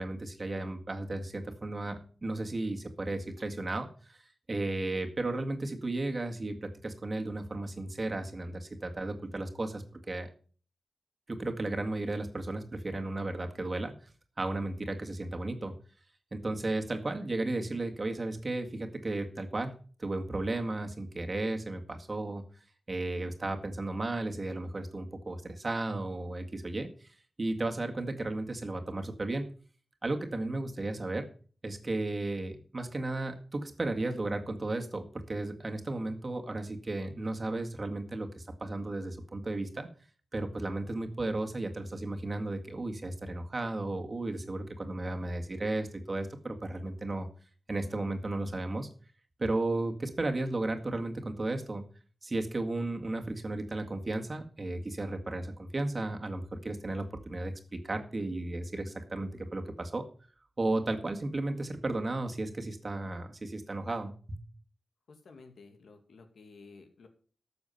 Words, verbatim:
Realmente sí la hayan hasta de cierta forma, no sé si se podría decir traicionado, eh, pero realmente si tú llegas y platicas con él de una forma sincera, sin andar sin tratar de ocultar las cosas, porque yo creo que la gran mayoría de las personas prefieren una verdad que duela a una mentira que se sienta bonito. Entonces, tal cual, llegar y decirle de que: "Oye, ¿sabes qué? Fíjate que tal cual, tuve un problema sin querer, se me pasó, eh, estaba pensando mal, ese día a lo mejor estuve un poco estresado o X o Y", y te vas a dar cuenta que realmente se lo va a tomar súper bien. Algo que también me gustaría saber es que, más que nada, ¿tú qué esperarías lograr con todo esto? Porque es en este momento, ahora sí que no sabes realmente lo que está pasando desde su punto de vista, pero, pues, la mente es muy poderosa, ya te lo estás imaginando de que: "Uy, se ha de estar enojado, uy, de seguro que cuando me vea me va a decir esto y todo esto", pero, pues, realmente no, en este momento no lo sabemos. Pero, ¿qué esperarías lograr tú realmente con todo esto? Si es que hubo un una fricción ahorita en la confianza, eh, quisieras reparar esa confianza, a lo mejor quieres tener la oportunidad de explicarte y decir exactamente qué fue lo que pasó, o tal cual, simplemente ser perdonado si es que sí está sí sí está enojado. Justamente lo lo que lo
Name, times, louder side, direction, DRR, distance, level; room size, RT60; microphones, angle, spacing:
voice 1, 0.0-4.2 4.5-10.3 11.3-13.9 14.4-15.7 16.3-22.4 22.9-26.9 27.4-29.5 30.0-31.3 31.6-39.9 40.3-47.3 47.7-48.9 49.4-51.8 52.2-60.0 60.6-64.4, right 2 dB, 35° right, 4 dB, 1.9 m, -34 dB
voice 2, 65.1-67.1, left 4 dB, 85° left, 6 dB, 2.2 m, -53 dB
13.0 x 7.0 x 5.7 m, 0.42 s
wide cardioid pair, 80°, 0 cm